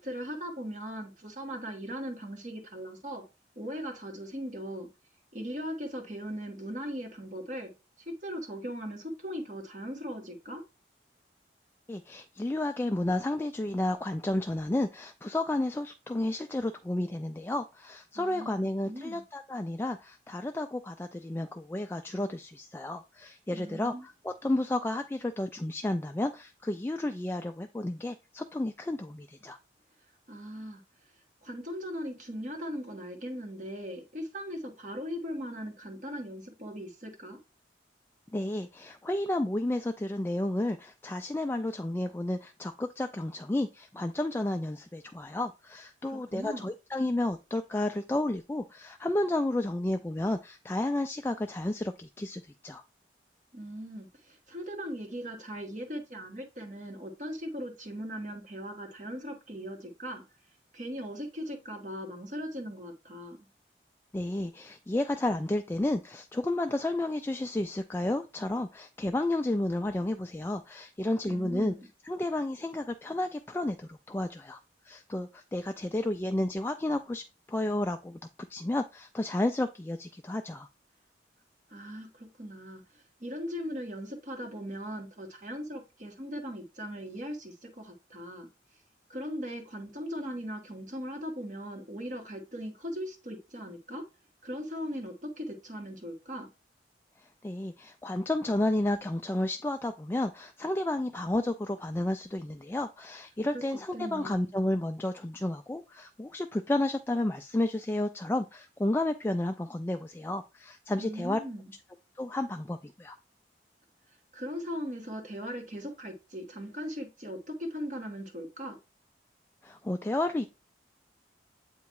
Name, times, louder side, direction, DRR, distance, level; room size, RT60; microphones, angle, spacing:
voice 1, 0.0-3.2 3.5-4.9 5.3-7.7 8.0-10.6 18.1-18.5 18.8-19.2 23.5-24.1 30.3-30.8 31.4-37.4 46.0-46.7 53.5-60.2 60.7-63.4 71.2-71.9 81.7-88.5 89.1-94.0 94.4-96.5 103.5-103.6 103.9-104.5 111.0-111.7 114.3-118.8, equal, 45° right, 4 dB, 1.5 m, -39 dB
voice 2, 11.9-29.6 38.3-52.8 64.1-71.7 72.0-74.6 74.8-77.2 77.5-78.2 78.5-80.7 97.2-111.4 112.2-113.2 119.6-120.5, left 1 dB, 15° left, 6 dB, 0.3 m, -31 dB
8.2 x 2.9 x 4.6 m, 0.29 s
head